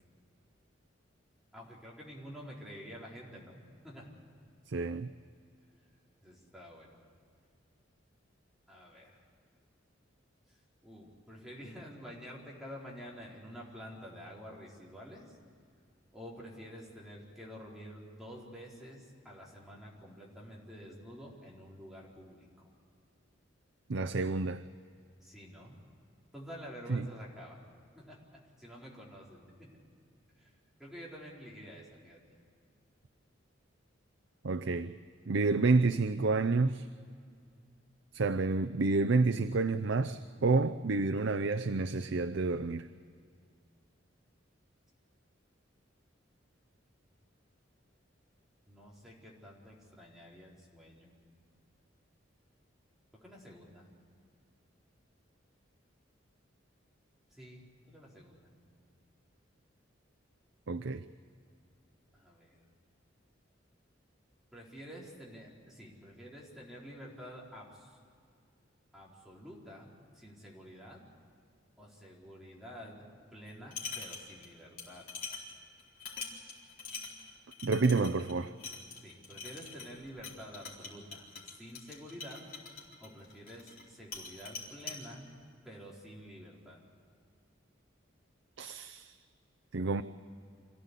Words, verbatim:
Aunque creo que ninguno me creería la gente, ¿no? Sí. Eso está bueno. A ver. Uh, ¿preferirías bañarte cada mañana en una planta de aguas residuales? ¿O prefieres tener que dormir dos veces a la semana completamente desnudo en un lugar público? La segunda. Sí, ¿no? Toda la vergüenza se Sí. acaba. Si no me conocen. Creo que yo también elegiría esa, fíjate. Ok. Vivir veinticinco años, o sea, ve- vivir veinticinco años más o vivir una vida sin necesidad de dormir. No sé qué tanto extrañaría el sueño. Creo que la segunda. Sí, creo que la segunda. Ok. A ver. ¿Prefieres tener, sí, prefieres tener libertad abs- absoluta sin seguridad o seguridad plena pero sin libertad? Repíteme, por favor. Sí, ¿prefieres tener libertad absoluta sin seguridad o prefieres seguridad plena pero sin libertad? Tengo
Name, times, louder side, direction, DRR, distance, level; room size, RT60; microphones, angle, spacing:
voice 1, 1.5-3.6 3.8-4.1 6.2-7.0 8.7-9.2 10.8-15.4 16.1-22.5 25.2-25.8 26.3-27.6 27.9-29.8 30.4-32.2 48.7-51.1 53.2-53.9 57.3-58.5 62.1-62.6 64.5-68.0 68.9-71.0 71.8-75.1 79.0-82.5 83.0-85.3 85.6-86.8, equal, ahead, -5 dB, 4.2 m, -49 dB
voice 2, 4.7-5.1 23.9-24.6 26.9-27.1 34.4-34.9 35.3-36.9 38.1-42.9 60.7-61.0 77.6-78.5 88.6-89.1 89.7-90.0, right 3 dB, 70° right, 10 dB, 0.6 m, -29 dB
sound 1, 73.5-74.5 74.8-83.8 84.1-85.0, left 4 dB, 45° left, 4.4 m, -44 dB
26.0 x 16.0 x 8.3 m, 2.2 s
head